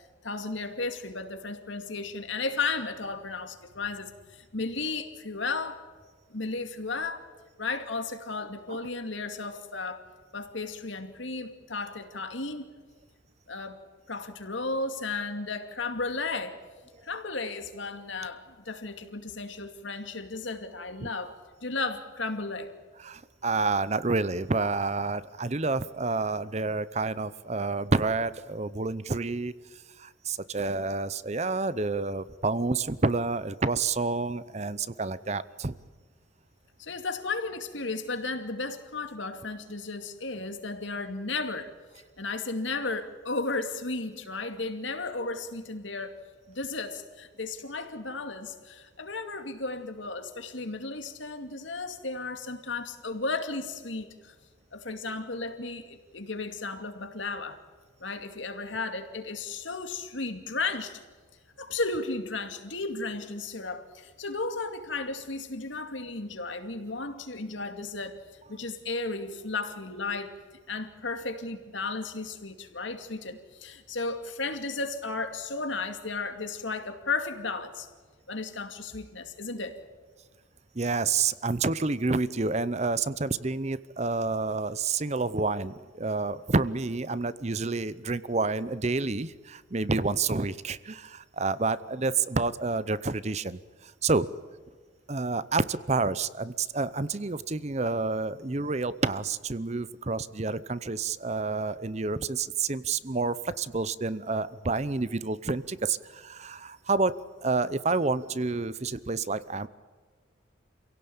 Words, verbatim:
thousand layer pastry, but the French pronunciation, and if I'm at all pronouncing it right, is millefeuille, millefeuille, right? Also called Napoleon, layers of uh, puff pastry and cream, tarte tahin, uh, profiteroles, and uh, creme brulee. Creme brulee is one uh, definitely quintessential French dessert that I love. Do you love creme brulee? Uh, not really, but I do love uh, their kind of uh, bread or boulangerie, such as yeah, the pain au chocolat, the croissant, and some kind like that. So yes, that's quite an experience. But then the best part about French desserts is that they are never, and I say never, over sweet, right? They never over sweeten their desserts. They strike a balance. And wherever we go in the world, especially Middle Eastern desserts, they are sometimes overtly sweet. Uh, For example, let me give an example of baklava, right? If you ever had it, it is so sweet, drenched, absolutely drenched, deep drenched in syrup. So those are the kind of sweets we do not really enjoy. We want to enjoy dessert which is airy, fluffy, light, and perfectly balancedly sweet, right? Sweetened. So French desserts are so nice. They are they strike a perfect balance when it comes to sweetness, isn't it? Yes, I'm totally agree with you. And uh, sometimes they need a single of wine. Uh, for me, I'm not usually drink wine daily, maybe once a week. Uh, but that's about uh, their tradition. So uh, after Paris, I'm, uh, I'm thinking of taking a Eurail pass to move across the other countries uh, in Europe, since it seems more flexible than uh, buying individual train tickets. How about uh, if I want to visit a place like Am-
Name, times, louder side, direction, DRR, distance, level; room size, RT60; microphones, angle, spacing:
voice 1, 0.2-5.8 6.3-7.2 7.6-10.0 10.3-12.7 13.5-13.8 14.1-16.6 17.0-22.7 36.8-41.7 42.2-46.2 46.5-54.3 54.7-57.6 58.0-61.0 61.6-68.2 68.5-70.3 70.7-77.9 78.3-79.8, left 3 dB, 80° left, 7 dB, 2.4 m, -34 dB
voice 2, 23.0-29.5 30.0-35.7 80.8-94.3 95.1-107.1 107.4-109.7, right 3 dB, 35° right, 16 dB, 0.7 m, -29 dB
27.5 x 17.0 x 8.7 m, 1.5 s
head